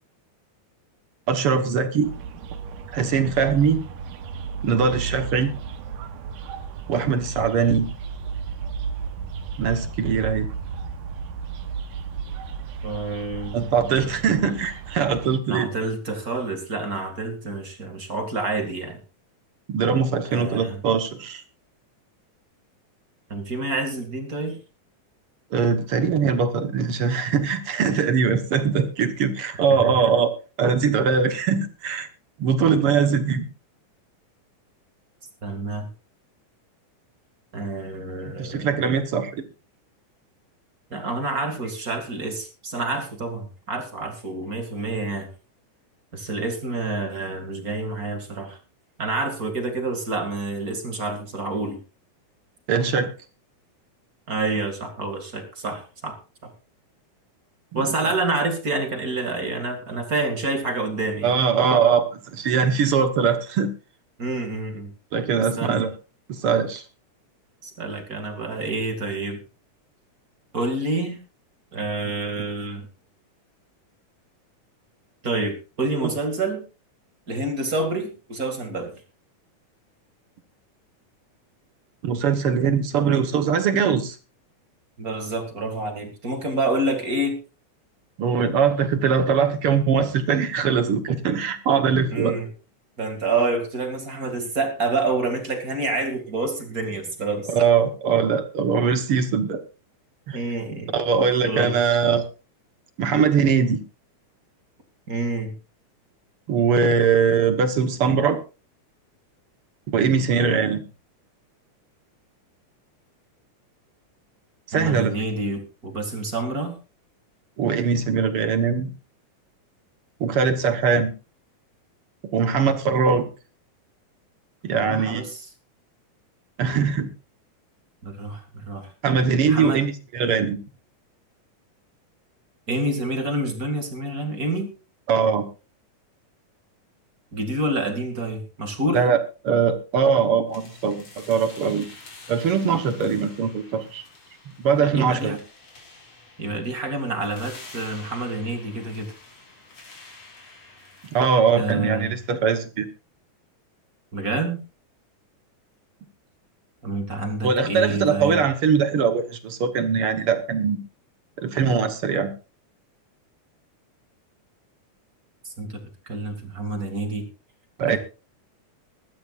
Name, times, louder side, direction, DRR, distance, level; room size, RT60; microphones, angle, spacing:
voice 1, 1.3-2.1 2.9-3.8 4.6-5.5 6.9-7.9 9.6-10.5 13.5-15.7 19.7-21.4 25.5-30.3 30.6-32.1 32.4-33.4 38.3-39.4 52.7-53.1 57.7-57.9 61.2-63.7 65.1-65.9 66.3-66.8 76.0-76.1 82.0-84.2 88.2-92.3 97.5-99.6 100.3-100.4 100.9-102.3 103.0-103.8 106.5-108.4 109.9-110.8 114.7-115.1 117.6-118.9 120.2-121.1 122.3-123.3 124.6-125.3 126.6-127.1 129.0-130.6 135.1-135.4 138.9-139.2 139.4-141.9 142.3-144.0 144.5-145.4 151.1-152.9 157.4-160.8 161.4-162.3 167.8-168.0, right 6 dB, 60° right, 9 dB, 1.7 m, -21 dB
sound 1, 2.0-15.4, right 6 dB, 80° right, 2.6 m, -33 dB
voice 2, 12.8-14.1 15.5-19.0 20.2-20.8 23.3-24.6 29.7-29.8 35.4-35.9 37.5-38.7 40.9-45.3 46.1-48.6 49.0-51.8 54.3-56.2 56.4-56.5 57.7-61.3 64.2-64.9 65.4-65.8 67.6-69.4 70.5-71.2 71.7-72.9 75.2-76.6 77.3-78.9 85.0-87.4 92.1-92.5 93.0-97.5 100.3-101.0 101.4-101.8 105.1-105.5 114.7-116.7 124.7-125.4 128.0-128.9 129.4-129.8 132.7-134.7 137.3-139.0 144.8-145.4 146.4-149.1 151.5-152.1 154.1-154.6 156.8-158.4 165.4-165.8 166.1-167.3 167.8-168.0, right 2 dB, 30° right, 5 dB, 2.4 m, -28 dB
sound 2, 140.5-152.4, left 3 dB, 50° left, 4.7 m, -48 dB
21.0 x 13.0 x 2.5 m, 0.31 s
omnidirectional pair, 3.6 m